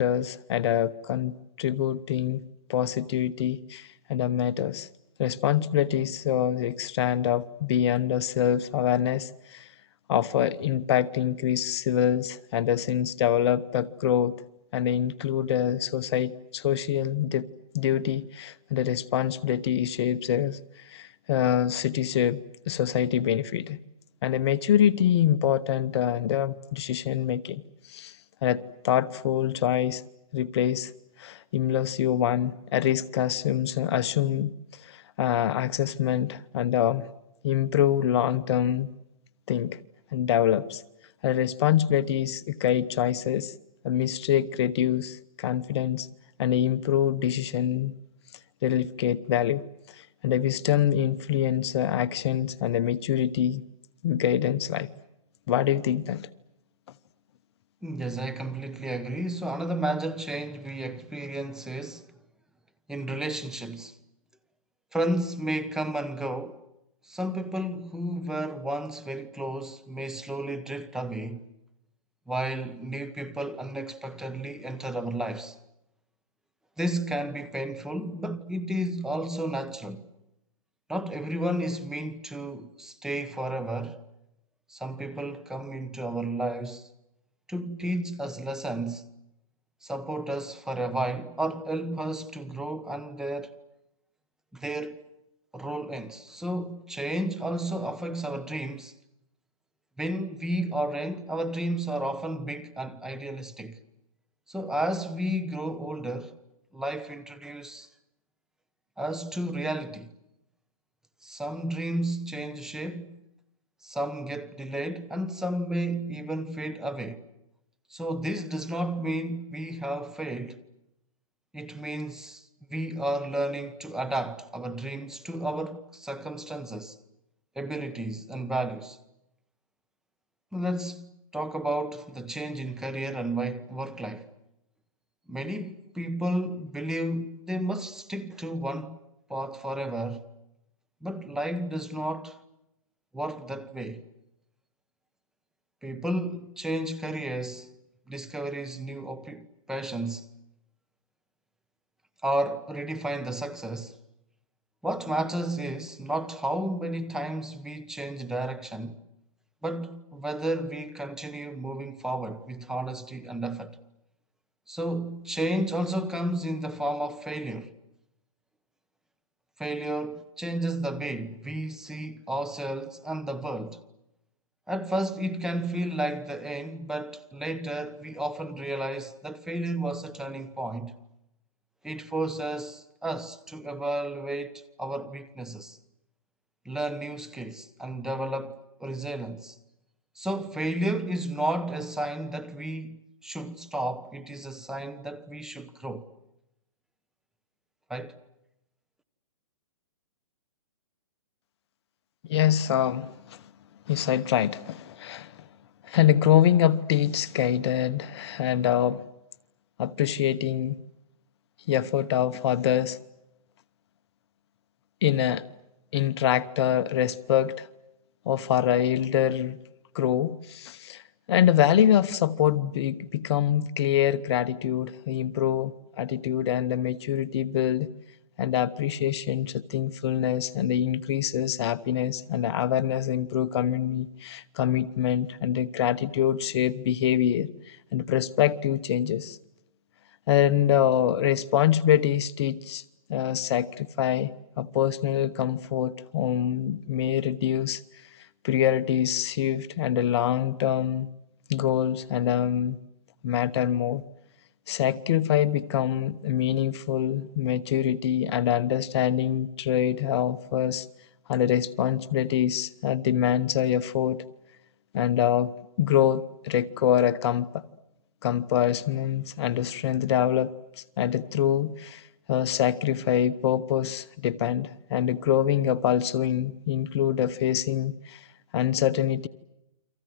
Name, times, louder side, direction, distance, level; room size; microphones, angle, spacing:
voice 1, 0.0-2.4 2.7-4.9 5.2-9.7 10.1-14.4 14.7-17.5 17.7-23.8 24.2-27.6 27.9-28.2 28.4-30.0 30.3-30.9 31.2-37.1 37.4-38.9 39.5-39.8 40.1-40.8 41.2-43.5 43.8-46.1 46.4-47.9 48.6-49.6 49.9-53.6 54.0-54.9 55.5-56.3 202.2-203.4 203.9-205.5 205.8-209.0 209.8-210.8 211.7-213.0 215.0-215.4 215.9-217.7 218.3-219.6 219.9-221.0 221.3-227.9 228.4-239.4 240.3-242.8 243.1-244.3 244.6-247.8 248.2-251.1 251.5-252.8 253.2-254.0 254.7-260.9 261.3-264.2 264.9-265.5 265.8-267.6 268.2-270.5 270.8-278.3 278.5-279.3, left 10 dB, 45° left, 1.0 m, -25 dB
voice 2, 57.8-62.1 62.9-64.0 64.9-66.6 67.0-71.5 72.3-75.5 76.8-80.1 80.9-84.0 84.7-86.9 87.5-89.1 89.8-93.5 94.5-95.0 95.5-98.9 100.0-103.8 104.5-106.4 106.7-107.9 109.0-110.1 111.2-113.2 113.8-117.2 117.9-120.6 121.5-127.0 127.5-129.0 130.5-134.3 135.3-139.0 139.3-140.2 141.0-142.4 143.1-144.0 145.8-147.7 148.1-150.3 152.2-154.0 154.8-159.0 159.6-163.7 164.7-167.7 169.6-173.8 174.7-181.0 181.8-185.8 186.6-189.6 190.1-196.1 197.9-198.2, right 1 dB, 5° right, 1.4 m, -32 dB
30.0 x 24.5 x 7.8 m
hypercardioid pair, 145°, 18 cm